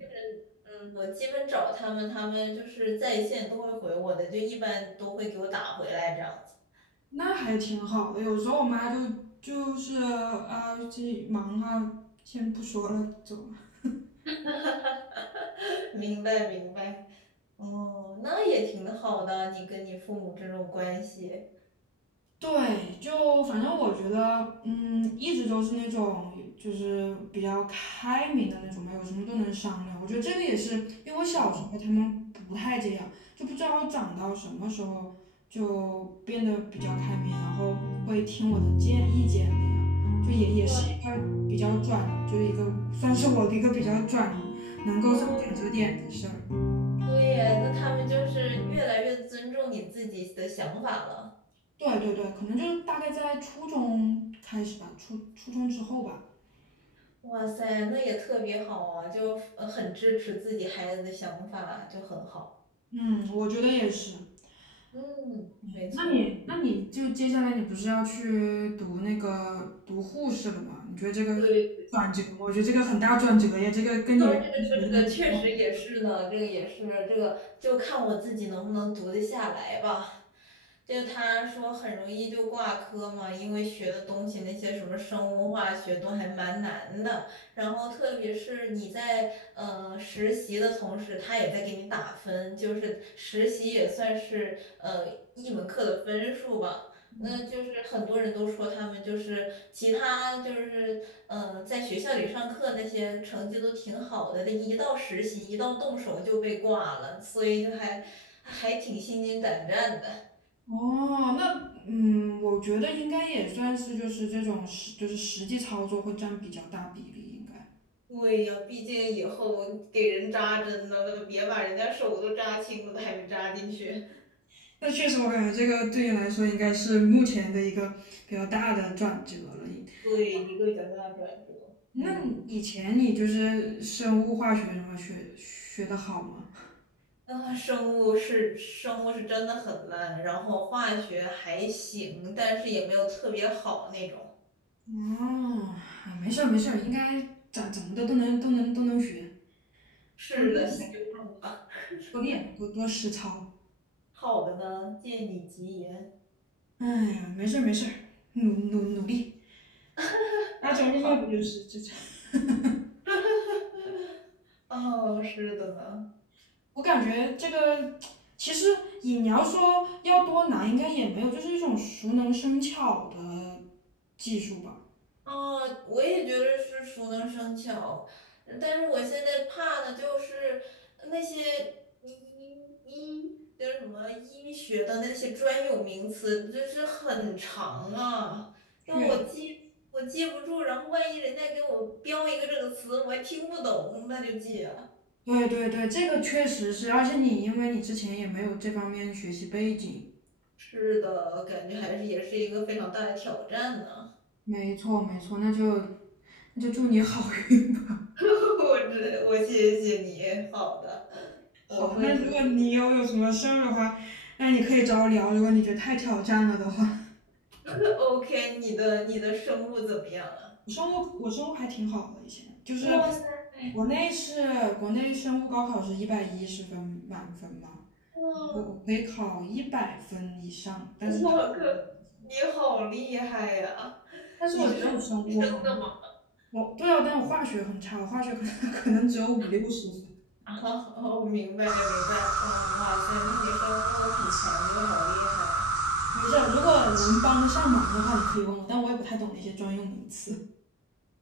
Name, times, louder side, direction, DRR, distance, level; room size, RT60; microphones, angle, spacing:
voice 1, 0.6-6.4 14.3-17.2 17.6-21.4 31.4-31.6 40.6-41.2 45.1-45.4 47.1-51.3 57.2-62.5 64.9-65.5 65.7-66.2 71.4-71.6 74.2-96.8 97.2-110.2 118.1-124.2 130.0-131.7 132.0-132.4 137.3-144.3 150.2-152.4 154.1-156.0 160.0-161.1 163.1-164.2 164.7-166.0 175.3-181.7 182.0-183.3 183.6-188.4 188.9-189.5 189.9-194.8 200.6-204.1 208.2-211.4 211.7-212.5 217.6-220.5 222.8-223.8 228.1-228.7 231.0-231.8 232.2-234.9 235.4-235.9 240.5-245.7, equal, 60° right, -5 dB, 0.9 m, -30 dB
voice 2, 7.1-12.0 12.3-14.0 22.4-35.1 35.5-39.8 40.2-41.2 41.5-46.4 51.8-56.2 62.9-64.2 64.6-64.7 65.6-71.4 71.9-75.4 97.1-97.4 110.7-117.7 124.5-130.1 131.9-136.7 144.9-149.3 150.3-150.6 152.1-153.5 156.8-158.0 158.3-159.6 160.6-162.8 166.7-167.9 168.4-173.6 174.2-174.7 188.9-189.1 195.3-200.0 204.5-205.9 206.3-208.0 211.7-217.1 220.7-223.0 223.7-227.8 228.5-231.3 234.4-235.8 236.5-240.0 246.1-250.4, right 1 dB, 40° right, -5 dB, 1.5 m, -28 dB
sound 1, 36.8-48.8, left 1 dB, 30° left, 0.7 m, -29 dB
sound 2, 241.7-248.4, right 3 dB, 90° right, 0.7 m, -28 dB
3.9 x 3.7 x 2.7 m, 0.64 s
head